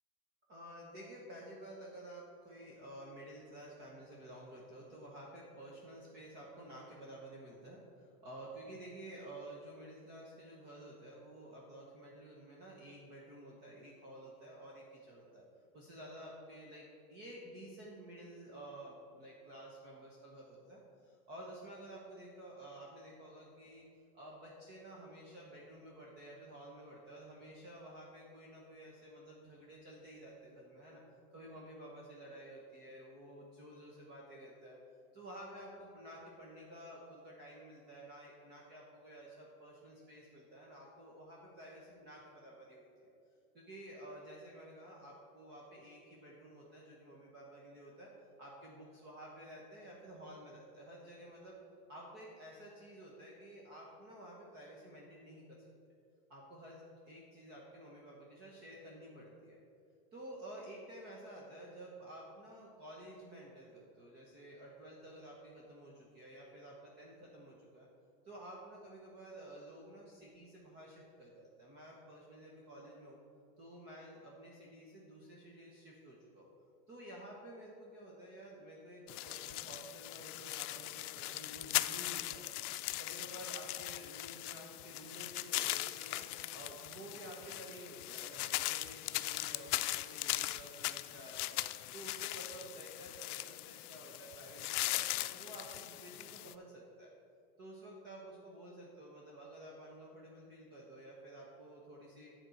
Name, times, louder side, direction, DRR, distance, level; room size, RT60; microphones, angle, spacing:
voice 1, 0.5-15.4 15.7-23.8 24.1-31.0 31.3-34.8 35.1-43.1 43.5-48.1 48.4-51.6 51.9-55.6 56.3-59.6 60.1-67.9 68.2-73.2 73.6-76.5 76.9-82.6 83.0-86.3 86.5-91.6 91.9-97.1 97.6-102.3, right 1 dB, 25° right, -4 dB, 1.0 m, -52 dB
sound 1, 79.1-96.5, left 17 dB, 85° left, 0.5 m, -39 dB
9.6 x 4.5 x 7.7 m, 2.5 s
supercardioid pair, 170°, 44 cm